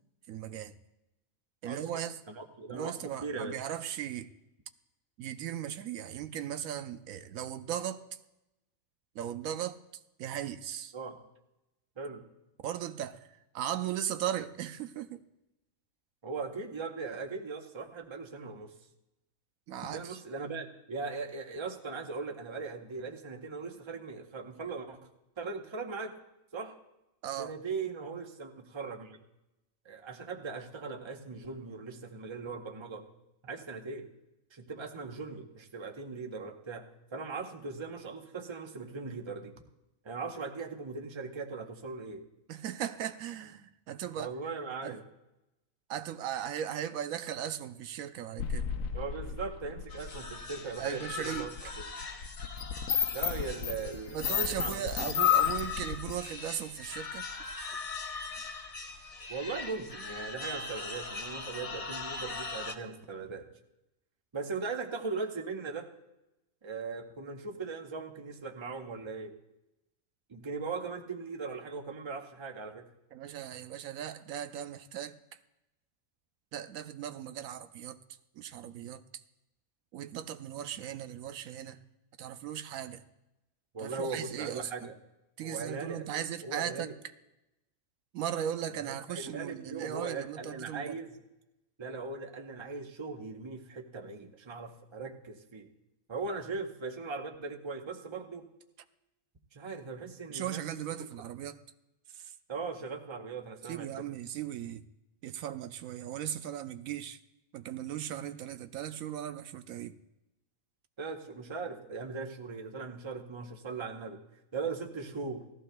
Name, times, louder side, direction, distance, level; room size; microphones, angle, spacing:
voice 1, 0.3-0.7 1.6-2.2 2.7-4.3 5.2-8.0 9.2-9.8 10.2-10.9 12.6-13.3 13.5-15.2 19.7-20.2 27.2-27.5 42.5-44.3 44.8-45.0 45.9-48.7 50.8-51.5 54.1-57.5 73.1-75.1 76.5-78.0 78.4-79.0 79.9-81.8 82.2-83.0 83.8-84.9 85.4-86.9 88.1-91.0 100.3-101.6 103.7-104.8 105.2-107.2 107.5-110.0, right 10 dB, 90° right, 1.0 m, -37 dB
voice 2, 1.6-2.0 2.3-3.6 10.9-11.2 12.0-12.2 16.2-18.7 19.9-25.0 25.4-26.1 26.5-26.7 27.4-29.2 29.8-33.0 33.4-34.1 34.5-39.5 40.0-42.2 44.1-45.0 48.9-51.9 53.1-54.8 59.3-63.5 64.3-65.9 66.6-69.3 70.3-72.9 83.7-84.9 85.4-86.9 88.7-91.2 91.8-95.7 96.1-98.5 99.5-100.6 101.0-101.1 102.5-104.1 111.0-114.2 114.5-115.5, right 4 dB, 25° right, 0.8 m, -39 dB
Sound Design Glitch Abstract Reaktor, 48.4-50.5 51.1-56.2, left 9 dB, 70° left, 1.1 m, -31 dB
sound 1, 49.9-62.7, left 3 dB, 35° left, 0.7 m, -41 dB
18.5 x 14.5 x 2.2 m
omnidirectional pair, 1.4 m